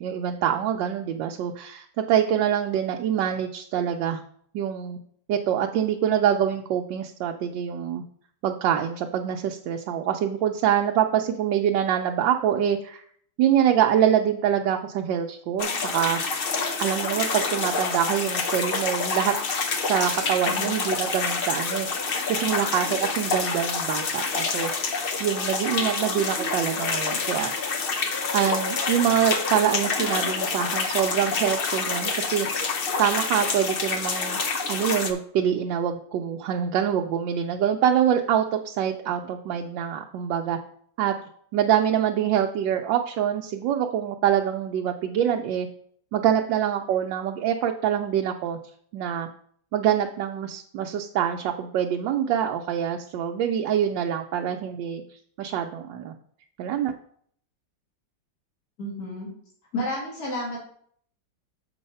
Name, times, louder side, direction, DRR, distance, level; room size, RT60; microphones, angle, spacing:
voice 1, 0.0-4.2 4.5-5.0 5.3-8.0 8.4-13.0 13.4-16.2 16.8-19.3 19.9-24.9 25.2-27.5 28.3-34.4 34.7-40.6 41.0-41.2 41.5-45.7 46.1-48.6 48.9-49.3 49.7-56.1 56.6-56.9, right 9 dB, 80° right, 2 dB, 1.3 m, -25 dB
sound 1, 15.6-35.1, left 4 dB, 85° left, 0.5 m, -27 dB
voice 2, 58.8-59.3 59.7-60.7, left 1 dB, 55° left, -4 dB, 3.1 m, -31 dB
7.0 x 4.7 x 5.4 m, 0.63 s
omnidirectional pair, 2.0 m